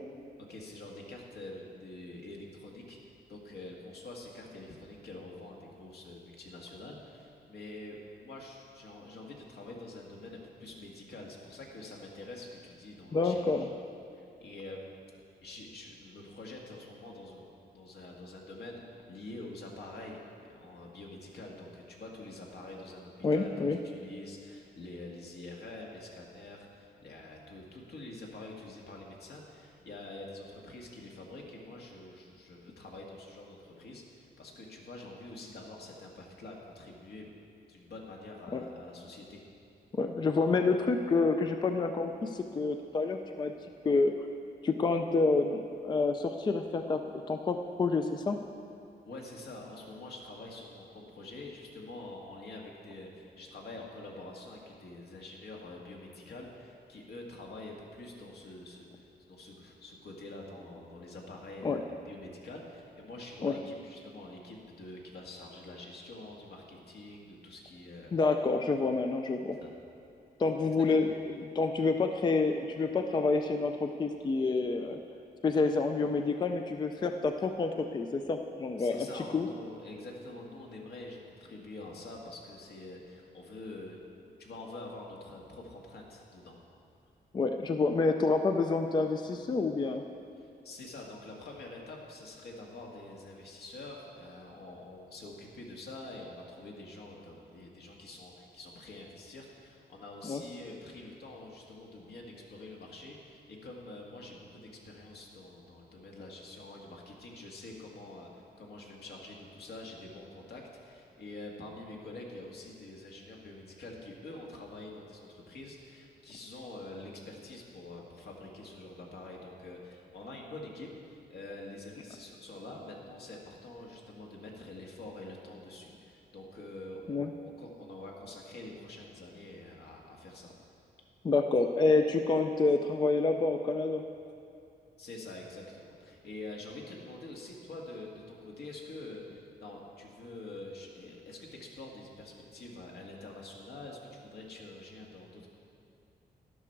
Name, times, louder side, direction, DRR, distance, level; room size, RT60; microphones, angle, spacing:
voice 1, 0.4-3.0 3.3-13.8 14.4-15.0 15.4-18.8 19.1-37.3 37.7-39.4 49.1-68.1 69.6-69.7 70.6-71.1 78.8-84.0 84.4-86.6 90.4-130.5 135.0-145.5, left 2 dB, 75° left, -1 dB, 1.9 m, -46 dB
voice 2, 13.1-13.7 23.2-23.8 38.5-38.6 39.9-43.5 43.9-44.1 44.6-48.4 61.6-61.8 63.4-63.6 68.1-69.6 70.4-75.0 75.4-79.5 87.3-90.0 100.3-100.4 127.1-127.3 131.2-134.0, left 3 dB, 25° left, 6 dB, 0.4 m, -28 dB
12.0 x 11.5 x 4.6 m, 2.7 s
wide cardioid pair, 175°, 17 cm